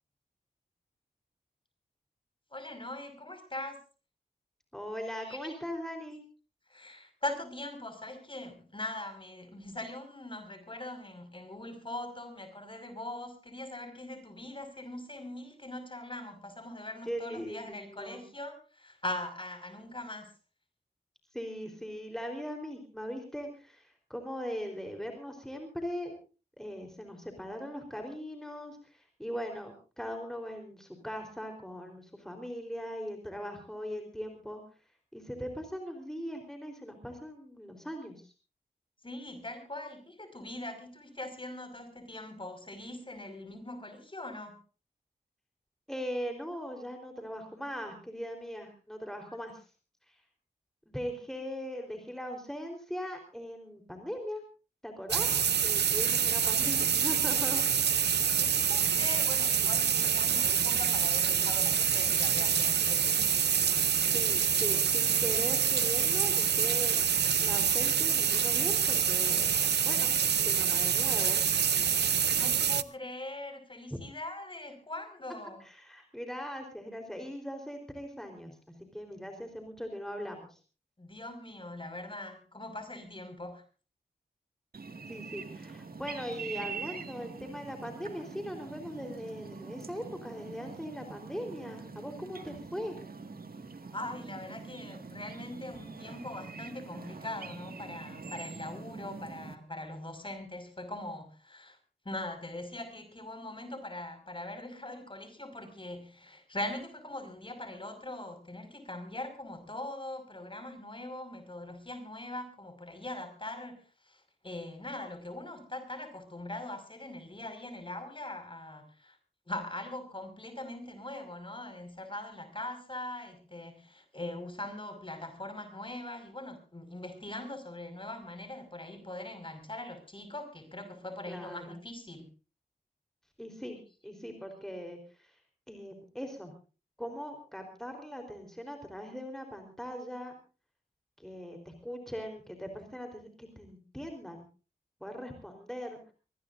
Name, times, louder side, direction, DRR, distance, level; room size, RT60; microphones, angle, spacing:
voice 1, 2.5-3.8 5.2-5.4 6.7-20.3 39.0-44.6 58.4-63.1 72.3-75.6 81.0-83.6 93.9-101.8 102.1-113.8 114.1-119.2 119.5-132.3, left 1 dB, 30° left, 8 dB, 5.6 m, -41 dB
voice 2, 4.7-6.2 17.1-18.2 21.3-26.2 26.6-34.6 35.1-38.3 45.9-49.7 50.1-50.2 50.9-54.4 54.8-57.9 64.0-69.5 69.8-70.1 70.4-71.4 73.9-74.0 75.6-80.6 85.1-93.0 131.3-131.8 133.4-135.4 135.7-136.5 137.0-140.4 141.2-144.4 145.0-146.0, equal, 5° left, 4 dB, 4.1 m, -40 dB
sound 1, 55.1-72.8, right 7 dB, 80° right, 0.8 m, -26 dB
sound 2, 84.7-99.5, right 4 dB, 60° right, 2.1 m, -44 dB
24.0 x 19.5 x 2.7 m, 0.35 s
cardioid pair, 50°, 17 cm